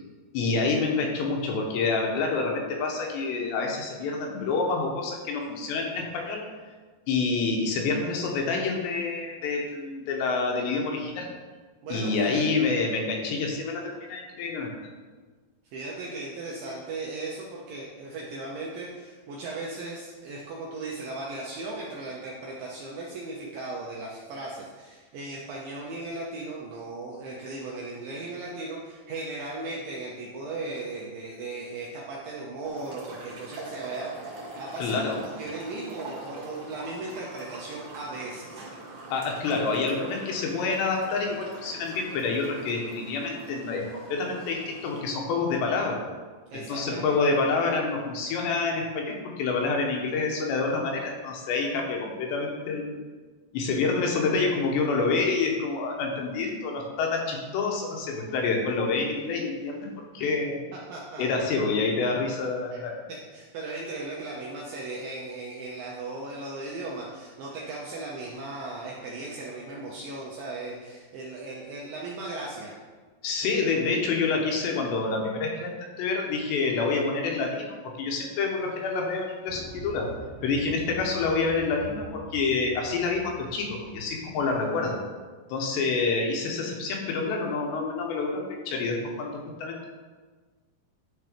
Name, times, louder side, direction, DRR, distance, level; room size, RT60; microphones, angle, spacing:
voice 1, 0.3-6.5 7.1-11.3 11.9-14.7 34.8-35.2 39.1-46.1 46.7-53.0 53.5-60.6 61.2-63.0 73.2-80.1 80.4-85.0 85.5-89.9, left 4 dB, 80° left, 0 dB, 3.3 m, -27 dB
voice 2, 11.8-12.6 15.7-38.7 46.5-47.2 60.2-60.3 60.9-61.7 62.7-62.8 63.1-72.7, right 2 dB, 75° right, -4 dB, 2.1 m, -37 dB
pouring coffee, 32.6-45.0, right 2 dB, 50° right, 3.1 m, -43 dB
sound 1, 79.5-84.6, right 3 dB, 35° right, 2.4 m, -45 dB
11.0 x 4.0 x 5.1 m, 1.4 s
omnidirectional pair, 5.1 m